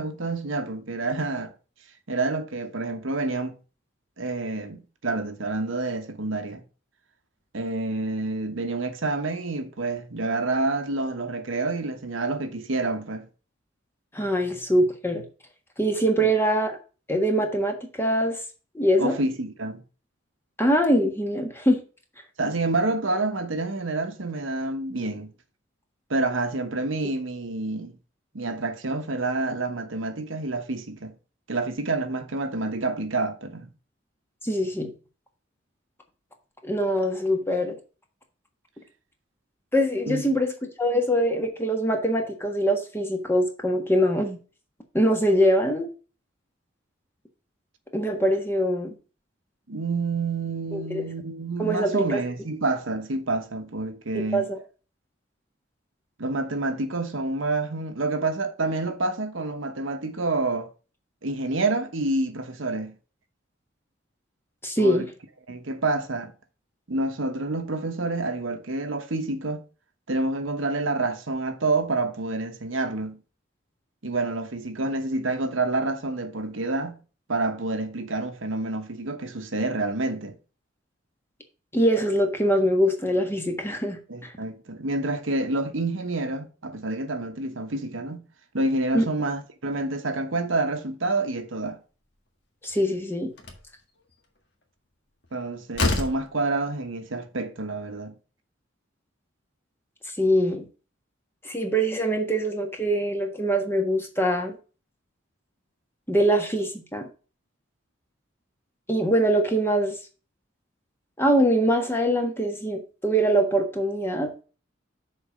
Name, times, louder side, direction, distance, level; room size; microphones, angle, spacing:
voice 1, 0.0-1.5 2.1-3.5 4.2-6.6 7.5-13.3 16.2-16.3 19.0-19.8 22.4-25.3 26.1-28.0 28.3-31.1 31.5-33.7 40.1-40.2 49.7-54.5 56.2-60.7 61.2-62.9 64.8-65.1 65.5-66.3 66.9-69.6 70.1-73.2 74.0-77.0 77.3-80.3 84.1-88.2 88.5-91.8 95.3-98.1, right 2 dB, 80° right, 1.1 m, -28 dB
voice 2, 14.1-15.2 15.8-16.8 17.1-18.4 18.7-19.2 20.6-21.8 34.4-34.9 36.6-37.8 39.7-44.4 44.9-45.9 47.9-48.9 50.7-51.0 51.6-52.2 54.1-54.6 64.6-65.0 81.7-84.3 88.9-89.0 92.6-93.3 100.2-100.7 101.4-104.5 106.1-107.1 108.9-109.9 111.2-114.4, equal, 10° left, 1.4 m, -23 dB
Slam, 92.7-92.8 93.4-93.7 95.2-95.3 95.7-96.3, left 2 dB, 60° left, 1.7 m, -26 dB
6.6 x 4.4 x 6.3 m
head